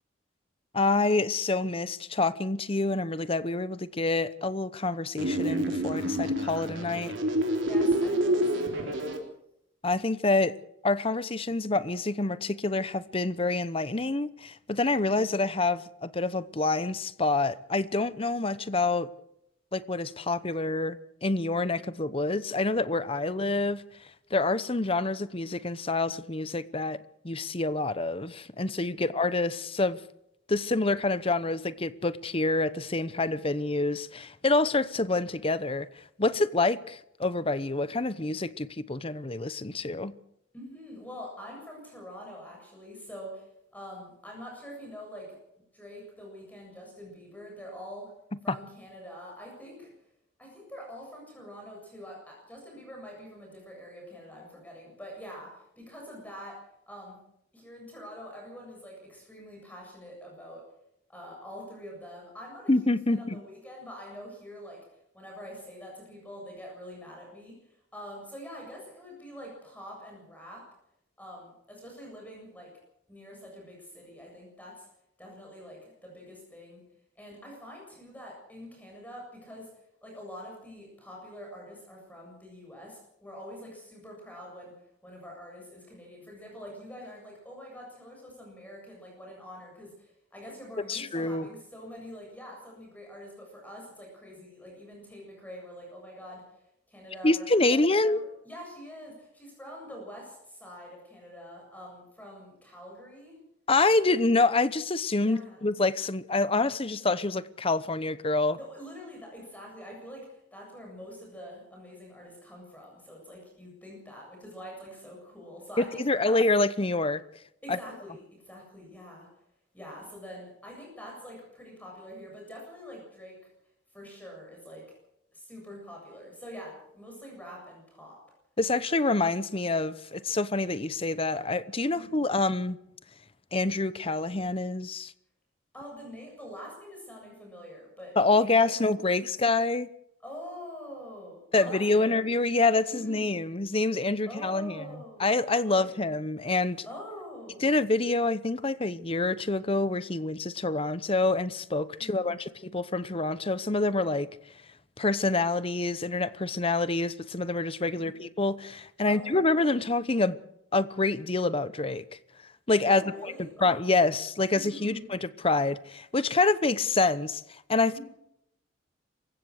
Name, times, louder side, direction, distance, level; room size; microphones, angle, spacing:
voice 1, 0.7-7.1 9.8-10.5 10.8-19.1 19.7-23.8 24.3-27.0 27.2-30.0 30.5-35.9 36.2-40.1 48.5-48.6 62.7-63.4 90.9-91.5 97.2-98.2 103.7-108.6 115.8-117.2 117.7-117.8 128.6-132.8 133.5-135.1 138.2-139.9 141.5-144.8 145.2-146.8 147.6-154.3 155.0-160.4 160.7-162.0 162.7-163.0 163.4-167.4 167.7-168.0, left 3 dB, 30° left, 0.9 m, -27 dB
sound 1, 5.2-9.2, right 1 dB, 80° right, 4.0 m, -27 dB
voice 2, 7.6-9.3 15.1-15.3 23.3-23.6 40.5-43.5 43.7-45.4 45.7-48.1 48.4-49.9 50.4-57.2 57.5-60.7 61.1-64.9 65.1-70.7 71.2-72.7 73.1-74.9 75.2-76.8 77.2-84.7 85.0-96.6 96.9-103.4 105.2-105.6 108.6-116.4 117.6-119.3 119.7-123.4 123.9-124.9 125.3-128.2 131.9-132.3 135.7-139.2 140.2-142.2 142.9-143.4 144.3-145.3 145.6-146.0 146.8-147.6 152.0-152.4 157.9-158.3 159.0-159.7 162.9-163.8 164.5-165.1 167.9-168.0, equal, 10° left, 7.7 m, -45 dB
26.5 x 16.0 x 6.5 m
head